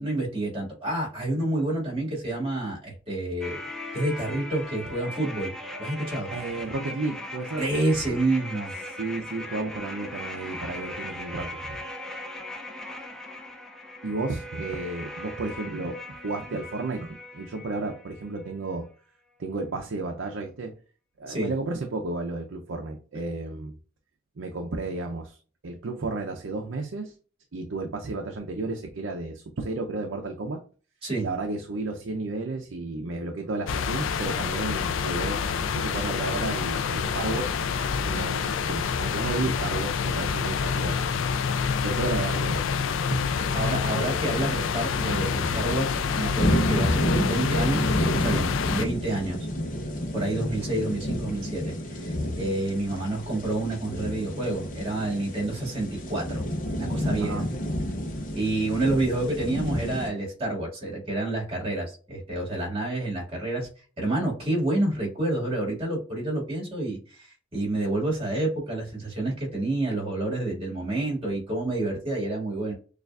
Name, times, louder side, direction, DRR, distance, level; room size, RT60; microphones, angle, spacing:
voice 1, 0.0-3.6 3.9-5.5 5.8-6.3 7.6-8.7 21.3-21.5 31.0-31.3 43.5-49.4 50.1-56.4 56.8-57.5 58.3-63.7 64.0-72.7, right 2 dB, 30° right, -3 dB, 2.0 m, -28 dB
sound 1, 3.4-18.4 18.7-18.8, left 1 dB, 5° left, 0.5 m, -39 dB
voice 2, 6.3-7.6 8.1-8.2 9.0-11.8 14.0-18.9 19.4-20.7 21.2-23.8 24.4-27.1 27.5-30.6 31.2-35.4 35.7-37.5 38.0-41.2 41.8-42.6 43.1-43.4 57.2-57.5, right 3 dB, 70° right, 2 dB, 0.6 m, -32 dB
sound 2, 33.7-48.9, left 6 dB, 70° left, 0.4 m, -27 dB
sound 3, 43.3-60.1, equal, 40° left, 0.7 m, -30 dB
6.6 x 2.4 x 2.3 m, 0.38 s
head